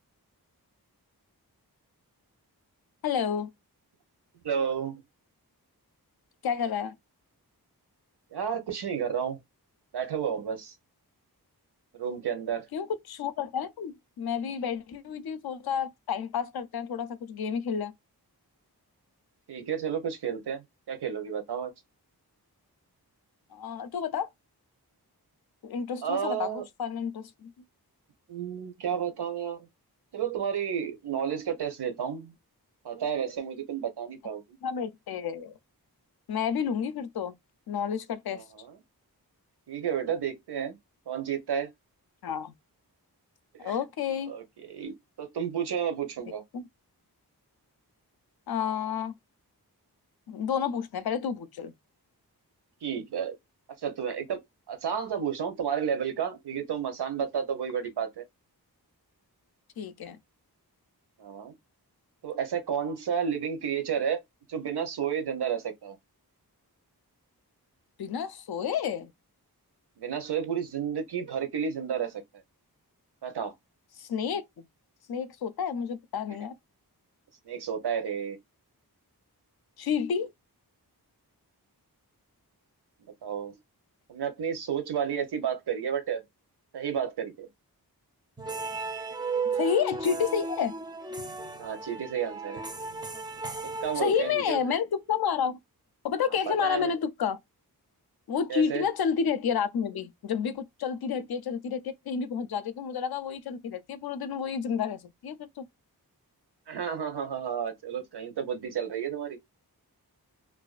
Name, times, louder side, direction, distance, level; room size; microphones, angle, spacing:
voice 1, 3.0-3.5 6.4-6.9 12.7-17.9 23.5-24.3 25.6-27.5 34.6-35.5 36.3-37.3 37.7-38.4 42.2-42.5 43.6-44.3 46.5-46.6 48.5-49.2 50.3-51.7 59.8-60.2 68.0-69.1 74.0-74.6 75.1-76.5 79.8-80.3 89.5-90.8 94.0-95.6 96.0-97.4 98.3-105.6, left 7 dB, 70° left, 0.5 m, -30 dB
voice 2, 4.4-5.0 8.3-9.4 9.9-10.7 11.9-12.7 19.5-21.7 26.0-26.6 28.3-29.7 30.1-32.3 32.8-34.4 38.3-38.8 39.7-40.8 41.1-41.7 43.6-43.8 44.3-46.4 52.8-53.4 53.8-54.4 54.7-58.2 61.2-61.5 62.2-64.2 64.5-66.0 70.0-72.2 73.2-73.5 77.5-78.4 83.2-83.6 84.1-86.2 86.7-87.5 91.6-92.6 93.6-94.7 96.5-96.9 98.5-98.9 106.7-109.4, right 8 dB, 85° right, 0.7 m, -31 dB
sound 1, 88.4-94.6, right 4 dB, 10° right, 0.4 m, -35 dB
2.4 x 2.3 x 2.3 m
wide cardioid pair, 55°, 39 cm